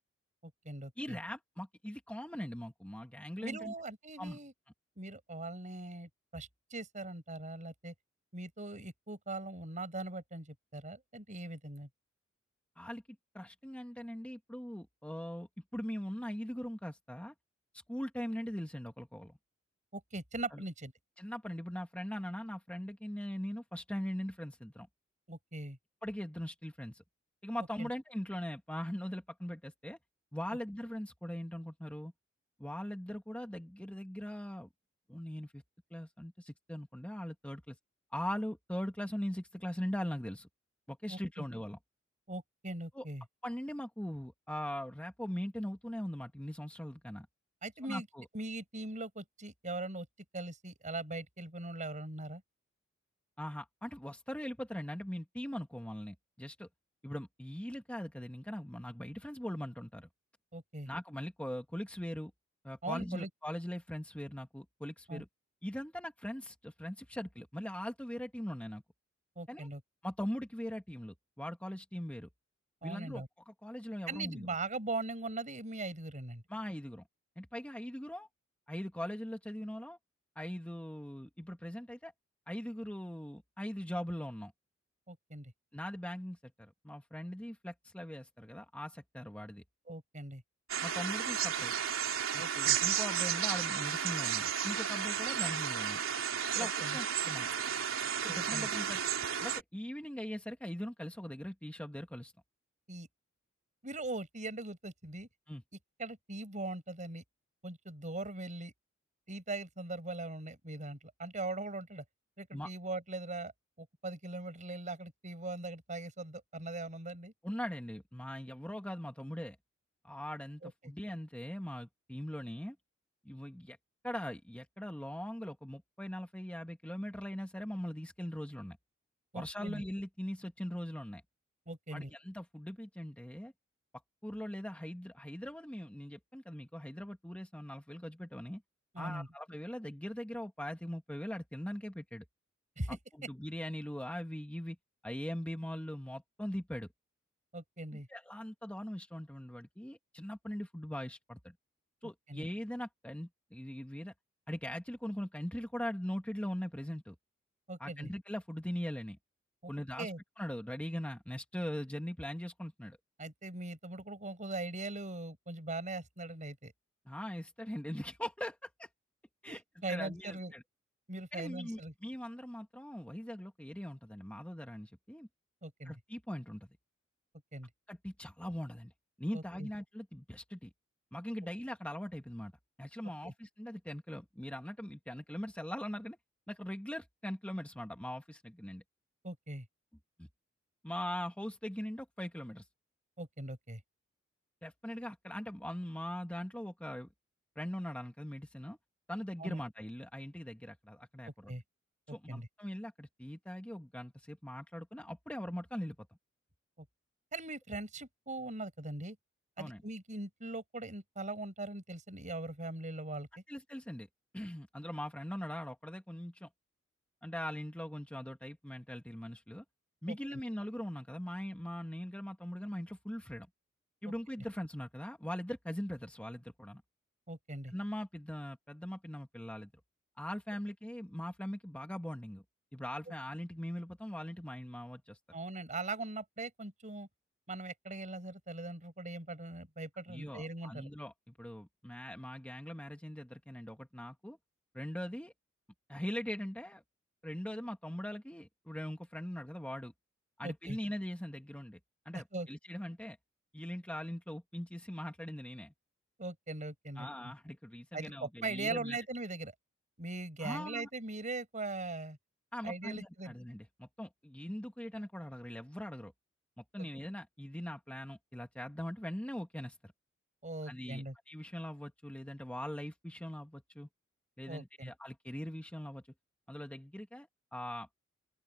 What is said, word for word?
Okay అండి. ఈ okay. Rap మాకు ఇది కామన్ అండి మాకు. మా గ్యాంగ్‌లో మీరు ఏంటంటే అంటే ఇది కామన్. హ్మ్. మీరు వాళ్ళని ట్రస్ట్ చేసారంటారా? లేతే మీతో ఎక్కువ కాలం ఉన్న దాన్ని బట్టి అని చెప్తారా? అంటే ఏ విధంగా? ఆళ్ళకి ట్రస్టింగ్ అంటేనండి ఇప్పుడు ఆహ్, ఇప్పుడు మేమున్న ఐదుగురం కాస్త స్కూల్ టైమ్ నుండి తెలుసండి ఒకళ్ళకొకళ్ళం. ఓకే. చిన్నప్పటి నుంచండి. చిన్నప్పటి నుండి. ఇప్పుడు నా ఫ్రెండ్ అన్నానా, నా ఫ్రెండ్‌కి నే నేను ఫస్ట్ స్టాండర్డ్ నుండి ఫ్రెండ్స్ ఇద్దరం. ఓకే. ఇప్పటికి ఇద్దరం స్టిల్ ఫ్రెండ్స్. ఇక మా ఓకే. తమ్ముడంటే ఇంట్లోనే వాడిని వదిలి పక్కన పెట్టేస్తే, ఓకే. వాళ్ళిద్దరు ఫ్రెండ్స్ కూడా ఏంటనుకుంటున్నారు, వాళ్ళిద్దరు కూడా దగ్గర దగ్గర నేను ఫిఫ్త్ క్లాస్ అంటే సిక్స్త్ అనుకోండి. ఆళ్ళు థర్డ్ క్లాస్. ఆళ్ళు థర్డ్ క్లాసో, నేను సిక్స్త్ క్లాస్ నుండి ఆళ్ళు నాకు తెలుసు. ఒకే ఓకే. స్ట్రీట్‌లో ఉండేవాళ్ళం. ఓకే అండి. So, okay. అప్పటి నుండి మాకు ఆహ్, ర్యాపో మెయింటైన్ అవుతూనే ఉందన్నమాట ఇన్ని సంవత్సరాలుగాన. అయితే సో, మీ నాకు మీ టీమ్‌లోకొచ్చి ఎవరైనా వచ్చి కలిసి అలా బయటికెళ్ళిపోయినోళ్ళు ఎవరైనా ఉన్నారా? ఆహా! అంటే వస్తారు ఎళ్ళిపోతారండి. అంటే మేము టీమ్ అనుకోము వాళ్ళని. జస్ట్ ఇప్పుడు ఈళ్ళు కాదు కదండీ! ఇంకా నాకు నాకు బయట ఫ్రెండ్స్ బోలెడుమంటుంటారు. ఓకే. నాకు మళ్ళీ కొ కొలీగ్స్ వేరు. ఆహ్, అవును. College colleague college life friends వేరు నాకు. కొలీగ్స్ అవును. వేరు. ఇదంతా నాకు ఫ్రెండ్స్ ఫ్రెండ్‌షిప్ సర్కిల్. మళ్ళీ ఆళ్ళతో వేరే టీమ్‌లున్నాయి నాకు. ఓకే కానీ అండి. ఓకే. మా తమ్ముడికి వేరే టీమ్‌లు. వాడి కాలేజ్ టీమ్ వేరు. వీళ్ళందరూ అవునండి. అవును. ఒక్కొక్క కాలేజ్‌లో కానీ ఎవరం ఇది ఉండేవాళ్ళం. బాగా బాండింగ్ ఉన్నది మీ ఐదుగురేనండి. మా ఐదుగురం. అంటే పైగా ఐదుగురం ఐదు కాలేజుల్లో చదివినోళ్ళం. ఐదు ఇప్పుడు ప్రెజెంట్ అయితే ఐదుగురు ఐదు జాబుల్లో ఉన్నాం. ఓకే అండి. నాది బ్యాంకింగ్ సెక్టార్. మా ఫ్రెండ్‌ది ఫ్లెక్స్‌లు అవి ఏస్తారు కదా! ఆ సెక్టార్ వాడిది. ఓకే అండి. మా తమ్ముడిది సెపరేట్. ఓకే. ఇంకో అబ్బాయి ఉన్నాడు. ఆడు మెడిసిన్‌లో ఉన్నాడు. ఇంకొక అబ్బాయి కూడా బ్యాంకింగ్‌లో ఉన్నాడు. ఇలా ఓకే ఒక్కొక్కరం అండి. ఒక్కొక్కమాట. ఓకే డిఫరెంట్ అండి. డిఫరెంట్ సెక్ బట్ ఈవినింగ్ అయ్యేసరికి ఐదుగురం కలిసి ఒక దగ్గర టీ షాప్ దగ్గర కలుస్తాం. టీ. మీరు ఓహ్! టీ అంటే గుర్తొచ్చింది. హ్మ్. ఇక్కడ టీ బావుంటదని కొంచెం దూరం వెళ్లి టీ తాగిన సందర్భాలేమైనా ఉన్నాయా మీ దాంట్లో? అంటే ఎవడో ఒకడు ఉంటాడు. ఇక్కడ మా టీ బావట్లేదురా ఒక పది కిలోమీటర్లెళ్లి అక్కడ టీ బావుంది అక్కడ తాగేసొద్దాం అన్నదేమన్నా ఉందండి? ఉన్నాడండి. మా ఎవరో కాదు మా తమ్ముడే. ఆడెంత ఓకే. ఫుడ్డీ అంతే మా టీమ్‌లోని ఇవ ఎక్కడ, ఎక్కడ లాంగ్‌లో ఒక ముప్పై, నలభై, యాభై కిలోమీటర్లయినా సరే మమ్మల్ని తీసుకెళ్ళిన రోజులున్నాయి. ఓకే వర్షాల్లో అండి. ఎళ్లి తినేసొచ్చిన రోజులున్నాయి. ఓకే అండి. వాడికి ఎంత ఫుడ్ పిచ్చంటే పక్కూర్లో లేదా హైదరా హైదరాబాద్ మేము నేను చెప్పాను కదా మీకు హైదరాబాద్ టూరేసాం నలభై వేలు ఖర్చు పెట్టామని. ఆ అవునండి. నలభై వేలు దగ్గర దగ్గర ఒక ఇరవై ఐదు, ముప్పై వేలు ఆడు తినడానికే పెట్టాడు. ఆ ఫుడ్డు బిర్యానీలు అవి ఇవి ఐఎంబీ మాల్లు మొత్తం తిప్పాడు. ఓకే అండి. ఫుడ్ ఎలా అంత దారుణం ఇష్టం అంటేవండి వాడికి, చిన్నప్పటి నుండి ఫుడ్ బాగా ఇష్టపడతాడు. సో, ఓకే అండి. ఏదైనా కన్ ఇది వేరే ఆడికి యాక్చువల్లీ కొన్ని కొన్ని కంట్రీలు కూడా నోటెడ్‌లో ఉన్నాయి ప్రెజెంటు. ఆ ఓకే అండి. కంట్రీకెళ్ళి ఆ ఫుడ్ తినేయాలని. కొన్ని ఓకే. రాసి పెట్టుకున్నాడు రెడీగాన. నెక్స్ట్ జర్నీ ప్లాన్ చేసుకుంటున్నాడు. అయితే మీ తమ్ముడు కూడా కొ కొంచెం ఐడియాలు కొంచెం బానే ఏస్తున్నాడండి అయితే. ఆ! ఇస్తాడండి ఎందుకివ్వడు. ఇస్తాడు అన్నీ ఫైనాన్షియర్ ఇస్తాడు. మీరు కానీ మీ ఫైనాన్షియర్ మేమందరం మాత్రం వైజాగ్‌లో ఒక ఏరియా ఉంటదండి. మాధవధార అని చెప్పి ఓకే అక్కడ అండి. టీ పాయింట్ ఉంటది. ఓకే అండి. అక్కడ టీ చాలా బావుంటదండి. నేను okay. తాగినాటిల్లో the best tea. మాకింక daily అక్కడ అలవాటయిపోయిందన్నమాట. యాక్చువల్లీ మా ఓకే. ఆఫీస్ నుండి అది పది కిలో మీరన్నట్టు మీరు పది కిలోమీటర్స్ ఎళ్ళాలన్నారు కానీ, నాకు రెగ్యులర్ పది కిలోమీటర్స్ మాట మా ఆఫీస్ దగ్గర నుండి. ఓకే. మా హౌస్ దగ్గర నుండి ఒక ఐదు కిలోమీటర్స్. ఓకే అండి. ఓకే. డెఫినిట్‌గా అక్కడ అంటే అన్ మా దాంట్లో ఒక ఫ్రెండ్ ఉన్నాడన్నాను కదా! మెడిసిను. తను దగ్గర అవునండి. మాట ఇల్లు. ఆ ఇంటికి దగ్గర అక్కడ. అక్కడే ఆ ఓకే. కుర్రోడు. సో, ఓకే అండి. మొత్తం ఎళ్లి అక్కడ టీ తాగి ఒక గంట సేపు మాట్లాడుకొని అప్పుడు ఎవరి మటుకు ఆళ్ళెళ్ళిపోతాం. ఓకే. కానీ మీ ఫ్రెండ్‌షిప్పు ఉన్నది కదండీ! అది అవునండి. మీకు ఇంట్లో కూడా ఇంతలా ఉంటారని తెలుసండి ఎవరి ఫ్యామిలీలో ఆ! వాళ్ళకి? తెలుసు తెలుసండి. అందులో మా ఫ్రెండ్ ఉన్నాడా ఆడొక్కడిదే కొంచెం అంటే ఆళ్ళింట్లో కొంచెం అదో టైప్ మెంటాలిటీలు మనుషులు. ఓకే మిగిలిన అండి. మేము నలుగురం ఉన్నాం కదా! మా ఇ మా నేను గాని, మా తమ్ముడు గాని మా ఇంట్లో ఫుల్ ఫ్రీడమ్. ఇప్పుడు ఓకే ఇంకో అండి. ఇద్దరు ఫ్రెండ్స్ ఉన్నారు కదా! వాళ్ళిద్దరు కజిన్ బ్రదర్స్ వాళ్ళిద్దరు కూడాను. ఓకే అండి. చిన్నమ్మ, పెద్ద పెద్దమ్మ, పిన్నమ్మ పిల్లలు ఆళ్ళిద్దరు. ఆళ్ళ ఫ్యామిలీకి, మా ఫ్యామిలీకి బాగా బాండింగు. ఇప్పుడు ఆళ్ళ ఫ్యా ఆళ్ళింటికి మేమెళ్ళిపోతాం. వాళ్ళింటికి మా ఇన్ మా వచ్చేస్తారు. అవునండి. అలాగున్నప్పుడే కొంచెం మనం ఎక్కడికెళ్ళినా సరే తల్లిదండ్రులు కూడా ఏం పడరు భయపడరండి. అయ్యో! ధైర్యంగుంటారు. అందులో ఇప్పుడు మ్యా మా గ్యాంగ్‌లో మ్యారేజ్ అయింది ఇద్దరికేనండి. ఒకటి నాకు, రెండోది హైలైట్ ఏంటంటే, రెండోది మా తమ్ముడోళ్ళకి ఇప్పుడు ఇంకో ఫ్రెండ్ ఉన్నాడు కదా! వాడు. ఆడి ఓకే. పెళ్లి నేనే చేశాను దగ్గరుండి. అంటే పెళ్లి చేయడం అంటే, ఈళ్ళింట్లో, ఆళ్ళింట్లో ఒప్పించేసి మాట్లాడింది నేనే. ఓకే అండి. ఓకే ఆ! అండి. ఆడికి అయితే రీసెంట్‌గానే ఒక గొప్ప ఇయర్ మ్యారేజ్. ఐడియాలున్నాయితే మీ దగ్గర. మీ ఆ! గ్యాంగ్‌లో అయితే మీరే ఎక్కువ ఆ! మొత్తం ఐడియాలు ఐడియాలన్నీ ఇచ్చేదండి. నాదేనండి. మొత్తం ఎందుకు ఏటని కూడా అడగరు. ఈళ్ళెవ్వరు అడగరు. మొత్తం ఓకే. నేనేదైనా ఇది నా ప్లాను. ఇలా చేద్దాం అంటే వెంటనే ఓకే అనేస్తారు. అది ఓకే అండి. మనీ విషయంలో అవ్వచ్చు, లేదంటే వాళ్ళ లైఫ్ విషయంలో అవ్వచ్చు, లేదంటే ఓకే అండి. ఆళ్ళ కెరియర్ విషయంలో అవ్వచ్చు. అందులో దగ్గరగా ఆహ్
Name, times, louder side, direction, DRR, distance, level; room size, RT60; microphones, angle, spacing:
voice 1, 0.4-1.2 3.4-4.5 5.0-7.9 8.3-11.9 19.9-20.9 25.3-25.8 27.8-27.9 41.1-41.5 42.3-43.2 47.6-48.1 48.3-50.1 50.3-52.4 60.5-60.9 62.8-63.3 65.1-65.2 69.4-69.8 72.8-73.3 74.1-76.4 85.1-85.5 89.9-90.4 92.4-92.8 96.6-97.0 98.3-98.7 102.9-103.1 103.8-105.3 106.0-107.2 107.6-108.7 109.3-112.0 112.4-113.5 113.8-117.3 120.6-120.7 129.3-129.8 131.7-132.1 138.9-139.3 142.8-143.0 147.5-148.1 152.3-152.5 157.7-158.1 159.6-159.7 160.0-160.2 163.2-166.7 169.5-170.5 171.1-171.9 175.6-175.9 177.5-177.7 179.3-179.7 183.2-183.3 189.2-189.6 193.2-193.8 199.4-199.6 201.5-201.6 202.1-202.5 207.3-209.2 209.6-213.3 220.1-220.4 224.4-224.5 227.3-227.7 235.3-237.1 237.5-240.9 250.4-250.8 252.1-252.5 256.2-257.3 257.9-259.5 260.0-262.2 262.6-263.4 266.8-266.9 270.4-271.1 274.5-274.9, right 2 dB, 35° right, 6.4 m, -41 dB
voice 2, 1.0-3.7 4.2-4.4 12.8-13.0 13.3-17.3 17.9-19.3 20.5-20.6 21.2-24.9 26.0-27.0 27.4-30.0 30.3-32.1 32.6-34.7 35.1-35.6 35.9-37.8 38.1-40.5 40.9-41.8 42.9-43.0 43.4-47.3 47.9-48.2 53.4-56.7 57.0-60.1 60.9-62.3 62.6-65.2 65.6-68.8 69.5-69.7 70.0-72.3 72.8-74.5 76.5-77.0 77.4-78.3 78.7-80.0 80.3-82.1 82.5-84.5 85.7-89.6 90.8-91.7 92.3-96.0 96.5-97.5 98.2-99.0 99.4-102.3 105.5-105.6 112.5-112.7 117.4-119.6 120.0-122.8 123.2-123.8 124.0-128.8 129.3-131.2 131.9-133.5 134.2-138.6 139.0-142.2 142.9-144.8 145.0-146.9 147.9-151.5 152.0-154.1 154.5-157.1 157.8-159.2 159.7-160.1 160.4-163.0 167.1-168.9 169.4-169.6 169.9-170.6 171.3-175.3 175.8-176.8 177.9-178.9 179.2-180.7 181.1-182.5 182.8-186.2 186.5-188.8 190.2-190.3 190.8-192.7 194.6-197.1 197.5-198.8 199.1-201.6 202.1-206.0 209.6-209.8 213.5-214.1 214.3-216.5 217.2-219.6 220.0-223.5 224.0-226.8 227.7-229.7 230.2-232.4 232.7-235.2 240.1-244.4 244.7-245.3 245.9-246.8 247.2-249.9 250.4-251.8 252.0-253.2 253.5-255.7 257.0-259.0 260.4-260.9 262.5-266.1 266.6-269.8 270.7-273.9 274.4-276.0 276.5-277.9, equal, 5° left, 1.4 m, -41 dB
sound 1, 90.7-99.6, right 9 dB, 75° right, 3.6 m, -33 dB
open air
head